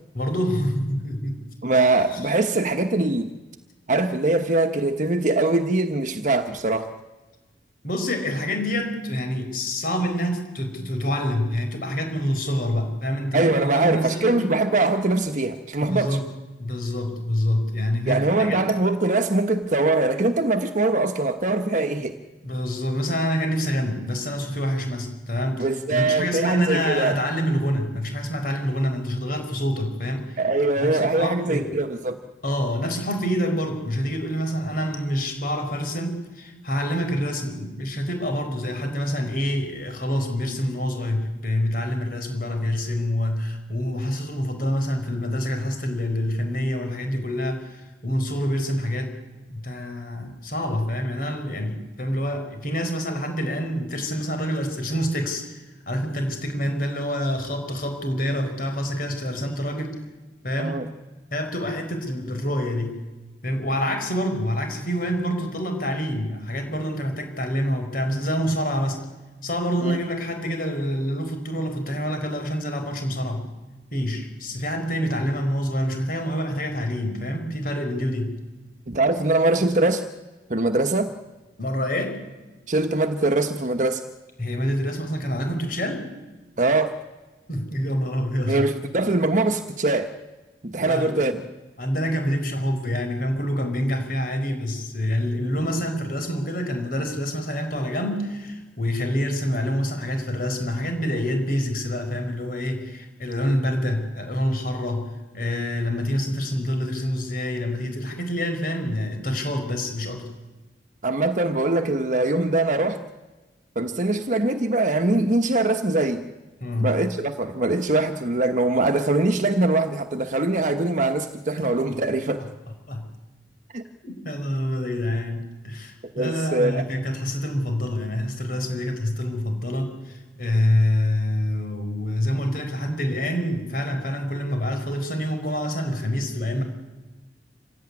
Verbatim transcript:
برضو. ما بحس الحاجات اللي عارف اللي هي فيها كرياتيفيتي قوي دي مش بتاعتي بصراحة. بص الحاجات ديت يعني صعب انها ت- ت- تتعلم، يعني بتبقى حاجات من الصغر بقى، فاهم انت ايوه انا كبرت عارف، عشان كده مش نفسك. بحب احط نفسي فيها عشان ما احبطش. بالظبط بالظبط بالظبط، يعني فاهم يعني في هو انت عندك حاجات. موهبة الرسم ممكن تطورها، لكن انت ما فيش موهبة اصلا هتطور فيها ايه؟ بالظبط، مثلا انا كان نفسي اغني بس انا صوتي وحش مثلا، تمام. ما فيش حاجه بالظبط، هي اسمها ان حاجة زي انا كده. اتعلم الغنى، ما فيش حاجه اسمها اتعلم الغنى، ما انت مش هتغير في صوتك، فاهم. ايوه نفس هي هي حاجة زي الحوار. كده بالظبط. اه نفس الحوار في ايدك برضه، مش هتيجي تقول لي مثلا انا مش بعرف ارسم هعلمك الرسم، مش هتبقى برضه زي حد مثلا ايه خلاص بيرسم من هو صغير، ب- متعلم الرسم بيعرف يرسم و... وحصته المفضله مثلا في المدرسه كانت حصه ال- ال- الفنيه والحاجات دي كلها، ومن صغره بيرسم حاجات. انت صعبه، فاهم يعني انا يعني فاهم اللي هو في ناس مثلا لحد الان بترسم، مثلا راجل ترسمه ستيكس، عارف انت الستيك مان ده اللي هو خط خط ودايره وبتاع، خلاص كده رسمت راجل، فاهم. اه هي بتبقى حته الرؤيه دي، فاهم. وعلى عكس برضه، وعلى عكس في هوايات برضه تتطلب تعليم، حاجات برضه انت محتاج تتعلمها وبتاع، مثلا زي المصارعه مثلا. صعب برضه ان أنا اجيب لك حد كده لا له في الطول ولا في الطحين ولا كده عشان العب ماتش مصارعه، مفيش. بس في حد تاني بيتعلمها من هو صغير، مش محتاجه موهبه، محتاجه تعليم، فاهم، في فرق بين دي ودي. انت عارف ان انا مرة شلت رسم في المدرسة؟ مره ايه؟ شلت مادة الرسم في المدرسة. هي ماده الرسم اصلا كان عليكم تتشال؟ اه يا نهار هي مش ابيض. بتضاف للمجموع بس بتتشال، امتحانها دور لا تاني. عندنا كان بتمشي حب يعني، فاهم، كله كان بينجح فيها عادي، بس يعني اللي له مثلا في الرسم وكده كان مدرس الرسم مثلا ياخده على جنب ويخليه يرسم، يعلمه مثلا حاجات في الرسم، حاجات بدايات بيزكس بقى، فاهم اللي هو ايه، الالوان البارده، الالوان الحاره، آه لما تيجي مثلا ترسم ظل ترسمه ازاي، لما تيجي الحاجات اللي هي فاهم التاتشات بس مش اكتر. عامة بقول لك اليوم ده انا رحت فمستني اشوف لجنتي بقى، يعني مين مين شايل رسم زيي. ما مم. لقيتش نفر، ما لقيتش واحد في اللجنة، وما دخلونيش لجنة لوحدي، حتى دخلوني قعدوني مع ناس بتمتحن علوم تقريبا. يا نهار أبيض يا جدعان. لا بس لا لا، ك- كانت حصتي المفضلة، يعني حصة الرسم دي كانت حصتي المفضلة. آه وزي ما قلت لك لحد الآن فعلا فعلا كل ما بقعد فاضي، خصوصا يوم الجمعة مثلا والخميس تبقى أيام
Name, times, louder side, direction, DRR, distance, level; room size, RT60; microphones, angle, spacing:
voice 1, 0.1-1.4 2.1-2.3 7.8-14.5 15.8-16.3 16.6-18.6 22.4-30.4 30.8-31.8 32.4-49.1 49.5-60.0 60.4-60.8 61.3-63.0 63.4-69.0 69.4-73.5 73.9-78.4 81.6-82.2 84.4-86.0 87.5-88.7 90.8-91.4 91.8-110.2 116.6-117.0 121.6-121.7 122.9-123.1 124.0-136.6, equal, 55° left, 6 dB, 4.7 m, -26 dB
voice 2, 1.6-3.3 3.9-6.9 13.3-16.2 18.1-22.1 25.6-27.2 30.4-32.2 60.6-60.8 69.8-70.0 78.9-80.1 80.5-81.1 82.7-84.0 86.6-87.0 88.4-90.1 90.6-91.4 111.0-113.0 113.7-116.2 116.8-122.4 123.7-123.8 126.1-126.8, right 2 dB, 45° right, 7 dB, 1.1 m, -22 dB
26.0 x 17.0 x 9.7 m, 1.2 s
head